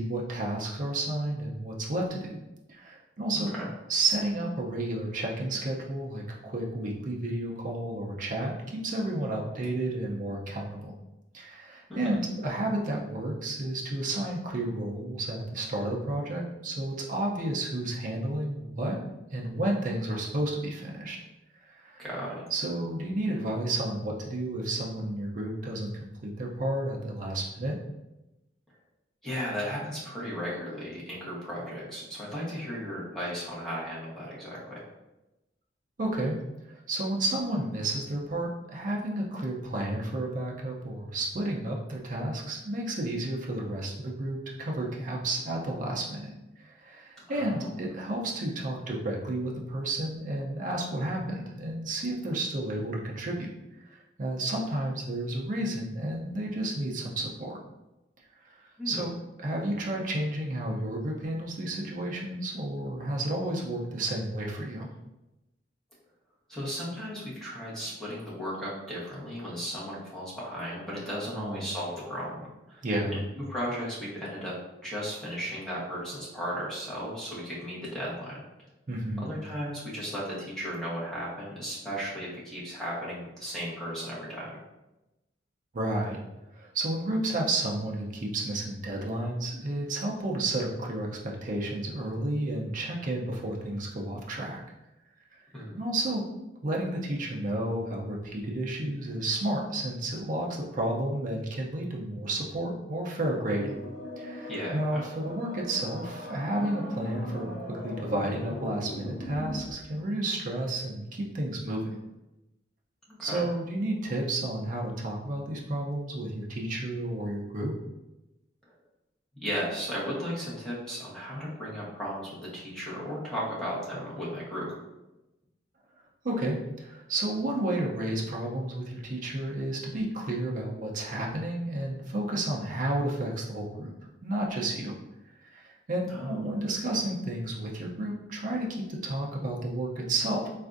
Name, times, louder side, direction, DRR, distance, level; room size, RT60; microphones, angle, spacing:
voice 1, 0.0-2.4 2.7-3.5 3.9-10.9 11.3-19.0 19.3-21.2 21.6-22.0 22.5-27.8 36.0-36.4 36.7-53.5 53.8-57.6 58.4-59.1 59.4-64.9 71.4-71.6 72.8-73.2 78.9-79.3 85.7-86.2 86.5-94.6 95.8-96.3 96.6-103.8 104.2-111.8 113.2-117.7 126.2-133.9 134.2-134.9 135.3-140.5, right 1 dB, 45° right, -1 dB, 0.5 m, -31 dB
voice 2, 22.0-22.5 29.2-34.8 47.2-47.7 58.8-59.0 66.5-72.8 73.1-74.6 74.8-78.4 79.2-84.6 95.5-95.8 104.5-105.0 113.1-113.5 119.4-124.7 136.1-136.4, equal, 5° left, -8 dB, 1.0 m, -35 dB
sound 1, 103.2-109.7, left 1 dB, 65° left, 0.5 m, -39 dB
3.4 x 2.4 x 2.5 m, 0.96 s
head